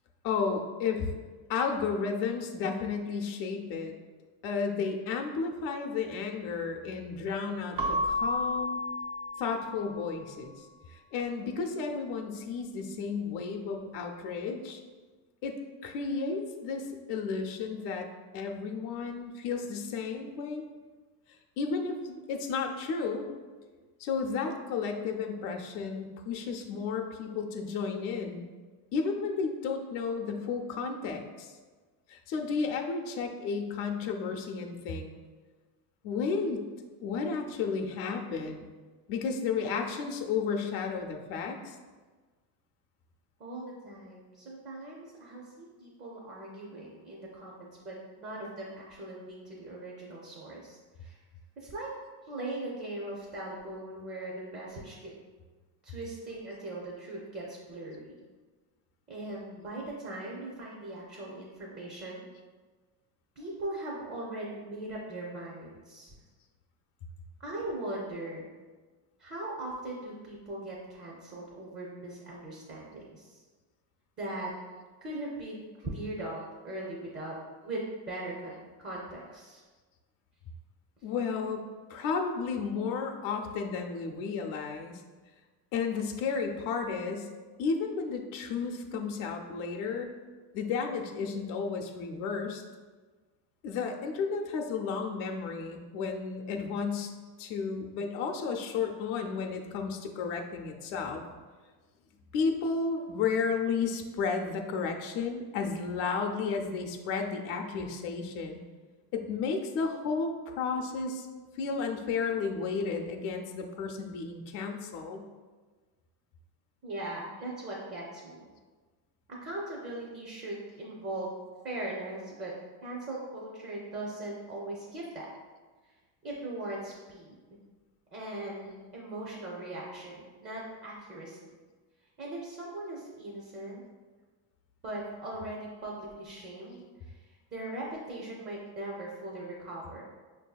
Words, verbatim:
Oh, if algorithms definitely shape it, uh, they amplify the anger and drown out the calm, thoughtful voices. And because everyone sees the same wave of outrage, it creates this illusion that everyone feels the same way, even if it's not true. So that collective impression pushes more people to join in, even when they don't know the full context. So, do you ever check a controversy and think, wait, what actually happened? Because the reactions overshadow the facts? All the time. Sometimes I'll see people arguing in the comments, but none of them actually link to the original source. It's like playing a game of telephone where the message keeps twisting until the truth gets blurry. And by the time you find the actual information, people have already made up their minds. I wonder, how often do people get canceled over misunderstandings that could have been cleared up early without with better con- context? Well, probably more often than we realize. And the scary part is, even when the truth comes out later, the damage isn't always reversed. The internet has a long memory when it wants to, but also a short one when it comes to correcting itself. People rarely spread the correction as loudly as they spread the accusation. It makes the whole process feel unfairly weighted against the person being canceled. Yeah, that's what gets me. Accountability should involve fairness, but cancel culture doesn't always give that. It rewards speed and emotional reaction, not accuracy. And if someone is innocent but already publicly shamed, their reputation might never fully recover.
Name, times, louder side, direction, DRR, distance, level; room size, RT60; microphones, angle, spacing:
voice 1, 0.2-1.1 1.5-4.0 4.4-8.8 9.4-14.8 15.4-15.6 15.8-18.1 18.3-20.7 21.6-23.3 24.0-28.5 28.9-31.5 32.1-35.1 36.0-36.7 37.0-38.7 39.1-41.7 81.0-85.0 85.7-87.3 87.6-90.1 90.5-92.6 93.6-97.1 97.4-101.2 102.3-108.6 109.1-111.3 111.5-115.2, left 5 dB, 80° left, 3 dB, 0.6 m, -33 dB
Keyboard (musical) / Bell, 7.8-10.2, left 1 dB, 60° right, 0.7 m, -32 dB
voice 2, 43.4-51.2 51.6-51.9 52.3-55.1 55.8-58.2 59.1-62.2 63.4-66.1 67.4-68.5 69.2-73.4 74.2-74.5 75.0-76.4 76.6-77.3 77.6-79.6 116.8-118.4 119.3-121.3 121.6-122.5 122.8-125.3 126.2-127.4 128.1-131.4 132.2-133.8 134.8-137.1 137.5-140.0, right 1 dB, 25° right, -4 dB, 0.5 m, -39 dB
5.3 x 2.7 x 2.3 m, 1.4 s
cardioid pair, 130°, 49 cm